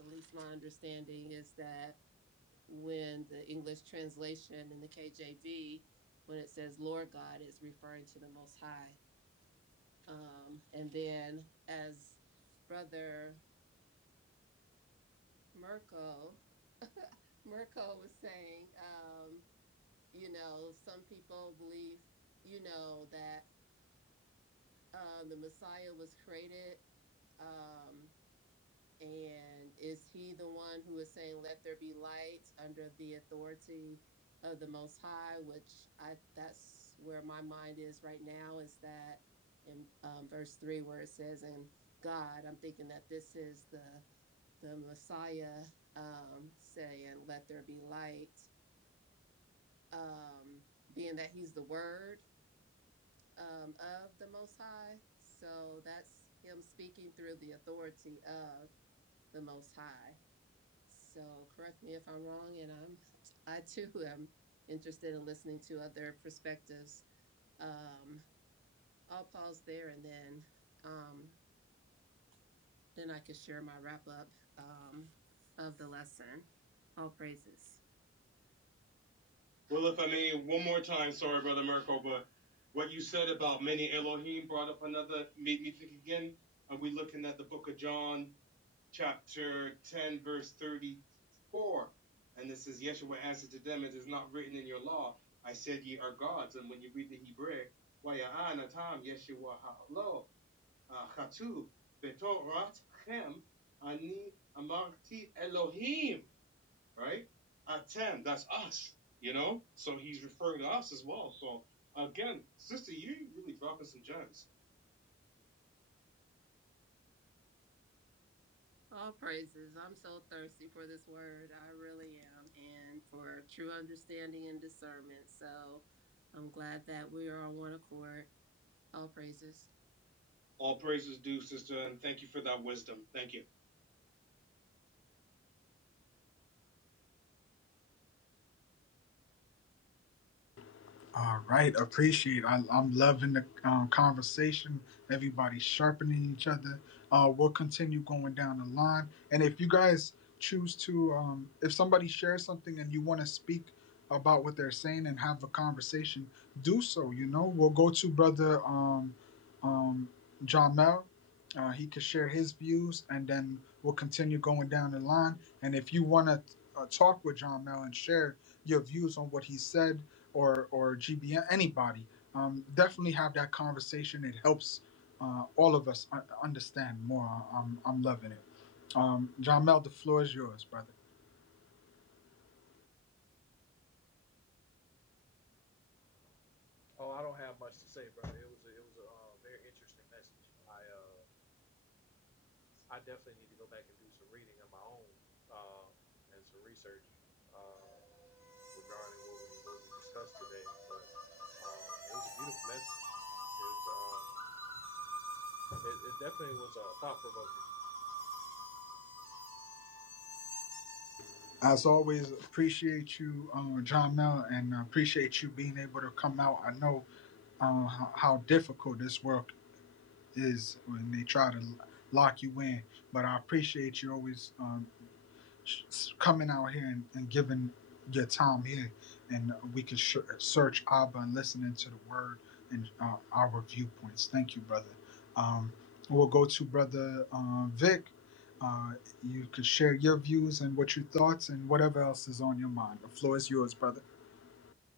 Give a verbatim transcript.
At least my understanding is that when the English translation in the K J V, when it says Lord God, it's referring to the Most High. Um, and then as Brother Mirko, Mirko was saying, um, you know, some people believe, you know, that uh, the Messiah was created, um, and is he the one who is saying, let there be light under the authority of the Most High, which I, that's where my mind is right now, is that in um, verse three where it says, and God, I'm thinking that this is the the Messiah um, saying, let there be light, um, being that he's the word um, of the Most High. So that's him speaking through the authority of the Most High. So correct me if I'm wrong, and I'm, I too am interested in listening to other perspectives. Um, I'll pause there, and then um, then I can share my wrap up um, of the lesson. All praises. Well, if I may, one more time, sorry, Brother Mirko, but what you said about many Elohim brought up another, made me think again. Are we looking at the book of John, chapter ten, verse thirty-four? And this is, Yeshua answered to them, it is not written in your law, I said ye are gods. And when you read the Hebrew, Waya'an atam Yeshua ha'lo, chatu betoratchem ani amarti Elohim, right? Atem, that's us, you know? So he's referring to us as well. So again, sister, you really dropping some gems. All praises. I'm so thirsty for this word. I really am. And for true understanding and discernment. So I'm glad that we are on one accord. All praises. All praises due, sister. And thank you for that wisdom. Thank you. All right. Appreciate. I, I'm loving the um, conversation. Everybody's sharpening each other. Uh, we'll continue going down the line. And if you guys choose to, um, if somebody shares something and you want to speak about what they're saying and have a conversation, do so. You know, we'll go to Brother um, um, Jamel. Uh, he can share his views, and then we'll continue going down the line. And if you want to uh, talk with Jamel and share your views on what he said, or or G B N, anybody, um, definitely have that conversation. It helps uh, all of us understand more. I'm, I'm loving it. Um, Jamel, the floor is yours, brother. Oh, I don't have much to say, brother. It was a, it was a uh, very interesting message. I uh, I definitely need to go back and do some reading on my own uh, and some research uh, regarding what we, what we discussed today. But um, it was a beautiful message. It was uh, it, it definitely was uh, thought-provoking. As always, appreciate you, uh, Jamel, and appreciate you being able to come out. I know uh, how, how difficult this work is when they try to lock you in, but I appreciate you always um, coming out here and, and giving your time here, and we can sh- search Abba and listening to the word and uh, our viewpoints. Thank you, brother. Um, we'll go to Brother uh, Vic. Uh, you could share your views and what your thoughts and whatever else is on your mind. The floor is yours, brother.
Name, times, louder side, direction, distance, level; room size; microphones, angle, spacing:
voice 1, 0.0-1.9 2.7-5.8 6.3-9.0 10.1-12.1 12.7-13.4 15.5-16.4 16.8-17.1 17.4-19.4 20.1-22.0 22.4-23.4 24.9-26.8 27.4-28.1 29.0-34.0 34.4-39.2 39.6-41.7 42.0-44.0 44.6-48.5 49.9-50.6 50.9-52.2 53.4-55.0 55.4-56.0 56.4-58.7 59.3-60.2 61.1-64.3 64.7-67.0 67.6-68.2 69.1-70.5 70.8-71.3 73.0-75.1 75.6-76.4 77.0-77.8 118.9-125.8 126.3-128.2 128.9-129.7, right 3 dB, 75° right, 0.6 m, -48 dB
voice 2, 79.7-82.2 82.7-86.4 86.7-88.3 88.9-91.0 91.5-91.9 92.3-95.1 95.4-97.7 98.0-100.2 100.9-101.7 102.0-103.4 103.8-106.3 107.0-107.2 107.7-108.9 109.2-111.6 111.9-114.4 130.6-133.4, right 2 dB, 45° right, 1.5 m, -39 dB
voice 3, 140.6-144.8 145.1-150.1 150.4-153.6 154.1-156.3 156.6-159.1 159.6-160.1 160.4-161.0 161.5-165.4 165.6-166.4 166.7-168.3 168.7-170.0 170.3-172.0 172.3-174.8 175.2-180.8 211.2-211.3 211.6-217.3 217.6-219.4 220.3-222.8 223.1-225.1 225.7-238.0 238.6-244.7, left 6 dB, 80° left, 0.4 m, -31 dB
voice 4, 186.9-190.3 190.6-191.3 192.8-195.1 195.5-195.9 196.3-197.2 197.5-198.2 198.7-209.3, left 2 dB, 15° left, 0.5 m, -51 dB
sound 1, 197.8-212.4, equal, 15° right, 1.6 m, -47 dB
5.7 x 2.3 x 2.7 m
head